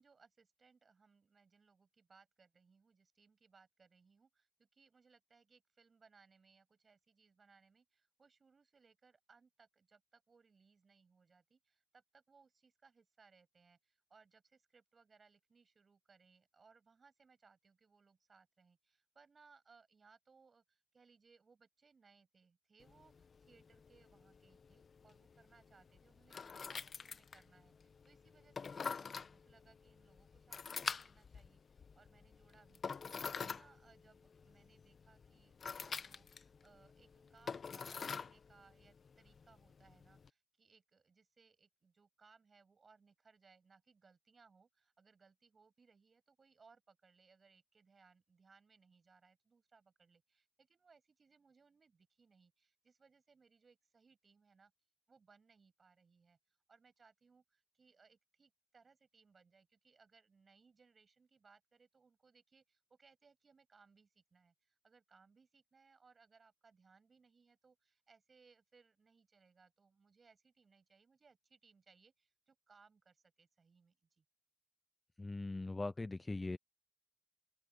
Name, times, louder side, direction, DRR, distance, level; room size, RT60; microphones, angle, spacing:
voice 1, 0.0-54.7 55.1-74.2, right 5 dB, 35° right, 7.4 m, -68 dB
sound 1, 22.8-40.3, left 5 dB, 40° left, 0.9 m, -47 dB
voice 2, 75.2-76.6, left 2 dB, 20° left, 0.3 m, -40 dB
open air
cardioid pair, 90°, 0 cm